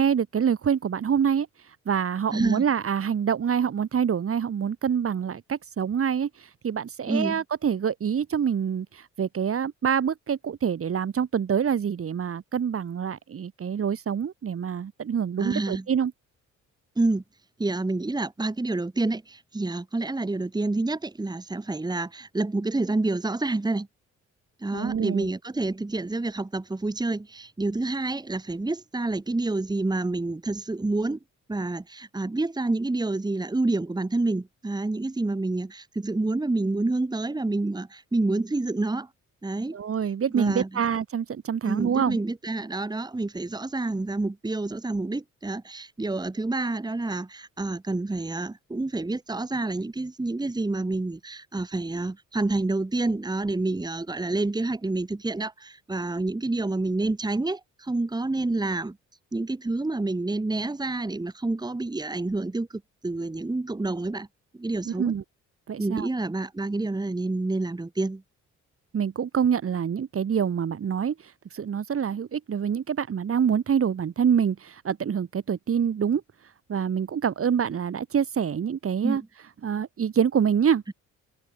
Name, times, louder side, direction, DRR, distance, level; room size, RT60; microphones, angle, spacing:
voice 1, 0.0-1.5 1.9-6.3 6.6-16.1 24.7-25.3 39.7-42.2 64.8-65.2 65.7-66.1 68.9-71.1 71.5-76.2 76.7-79.2 79.6-80.8, right 7 dB, 50° right, 2.8 m, -26 dB
voice 2, 2.3-2.7 7.1-7.4 15.4-15.9 17.0-17.2 17.6-23.9 24.6-31.2 31.5-39.1 39.4-39.8 40.3-40.8 41.6-59.0 59.3-64.3 64.5-65.1 65.8-68.2 79.0-79.3 80.9-81.0, right 2 dB, 15° right, 2.0 m, -28 dB
open air
cardioid pair, 90°, 30 cm